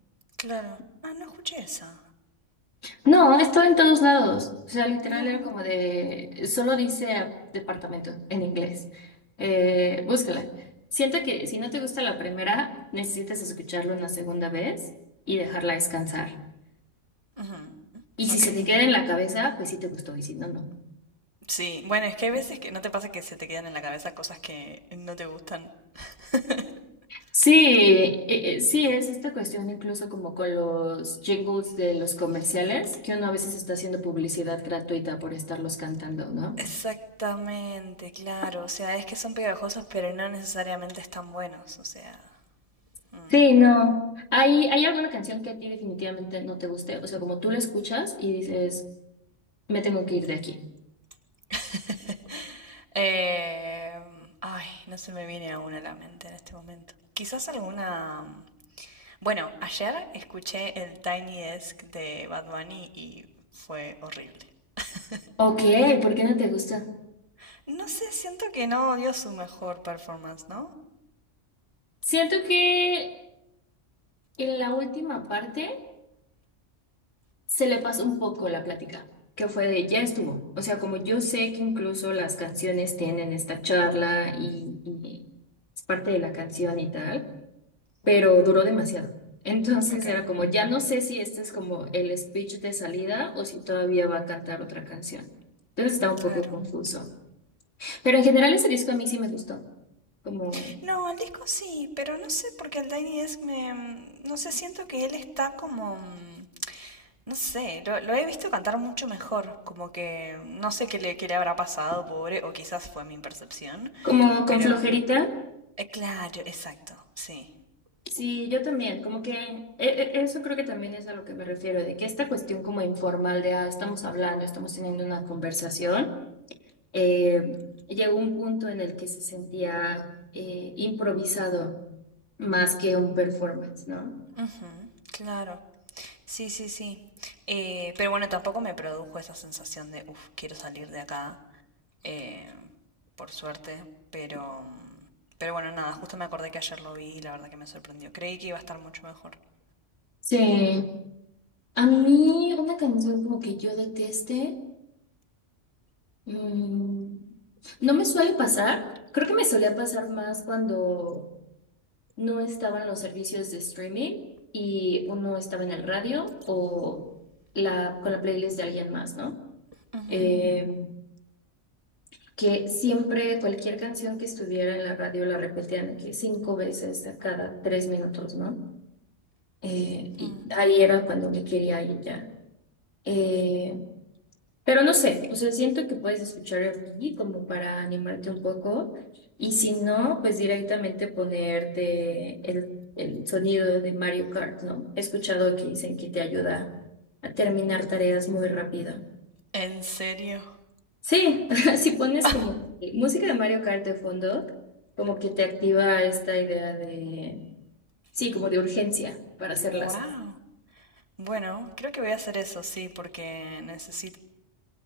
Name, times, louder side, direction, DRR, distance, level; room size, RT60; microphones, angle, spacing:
voice 1, 0.4-2.0 5.0-5.4 17.4-17.8 18.3-18.7 21.5-25.7 25.9-26.7 36.6-42.4 43.1-43.3 51.5-56.8 57.2-58.5 58.8-63.3 63.5-64.5 64.8-65.3 67.4-70.7 89.9-90.2 96.2-96.5 100.5-114.2 114.5-114.8 115.8-117.5 134.3-135.6 135.9-141.4 142.0-142.7 143.2-143.9 144.1-145.0 145.4-149.2 169.9-170.3 180.2-180.4 199.5-200.6 202.2-202.5 209.7-210.4 210.7-210.9 211.2-214.2, right 1 dB, 30° right, 5 dB, 2.3 m, -33 dB
voice 2, 2.8-9.1 9.4-10.5 10.9-14.8 15.3-16.3 18.2-20.6 27.1-36.5 43.3-44.0 44.3-48.8 49.7-50.6 65.4-66.9 72.1-73.1 74.4-75.8 77.6-79.0 79.4-85.2 85.9-87.2 88.0-89.1 89.4-95.3 95.8-97.1 97.8-99.6 100.2-100.7 114.0-115.3 118.1-126.1 126.9-127.6 127.9-130.0 130.3-131.8 132.4-134.1 150.3-150.9 151.8-154.6 156.3-157.2 157.6-158.8 159.1-161.3 162.2-164.2 164.5-167.0 167.5-169.3 170.1-170.9 172.4-178.6 179.6-182.3 183.1-183.8 184.7-188.9 189.4-192.7 193.0-196.7 197.2-199.0 201.0-202.4 202.8-204.4 205.0-207.4 208.2-209.9, left 2 dB, 85° left, 2 dB, 3.5 m, -25 dB
27.5 x 27.0 x 6.9 m, 0.82 s
omnidirectional pair, 1.3 m